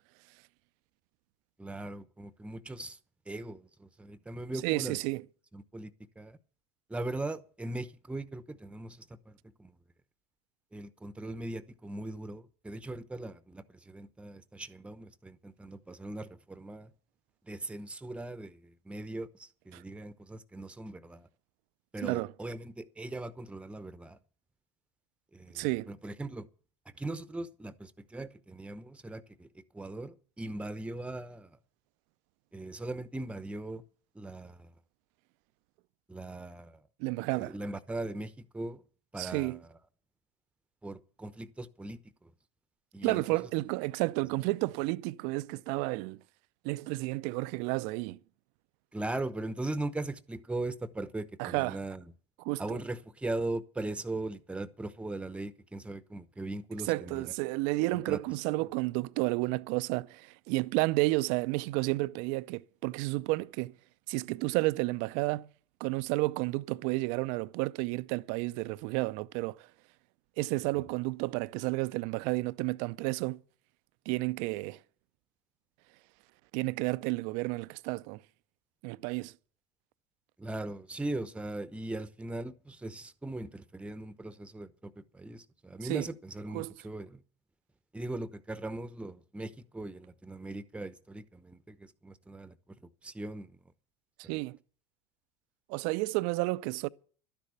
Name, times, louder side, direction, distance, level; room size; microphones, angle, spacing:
voice 1, 1.6-3.0 3.3-5.0 5.5-5.9 6.2-6.4 6.9-9.7 10.7-16.9 17.5-21.3 21.9-24.2 25.3-26.5 27.0-29.5 29.7-31.5 32.5-33.8 34.1-34.7 36.1-36.8 37.4-38.8 39.1-39.6 40.8-42.0 42.9-43.2 48.9-52.0 52.6-57.3 57.9-58.2 80.4-87.2 87.9-92.5 93.0-93.5, right 2 dB, 5° right, 0.9 m, -39 dB
voice 2, 4.6-5.2 19.7-19.8 22.0-22.3 25.5-25.9 37.0-37.5 39.2-39.6 43.0-46.2 46.6-48.2 51.4-51.8 52.4-52.8 56.8-63.7 64.1-65.5 65.8-69.7 70.4-73.4 74.1-74.8 76.5-78.2 78.8-79.3 85.8-86.1 86.5-86.7 94.2-94.6 95.7-96.9, right 22 dB, 55° right, 0.5 m, -31 dB
12.5 x 10.5 x 6.8 m
hypercardioid pair, 80°, 15 cm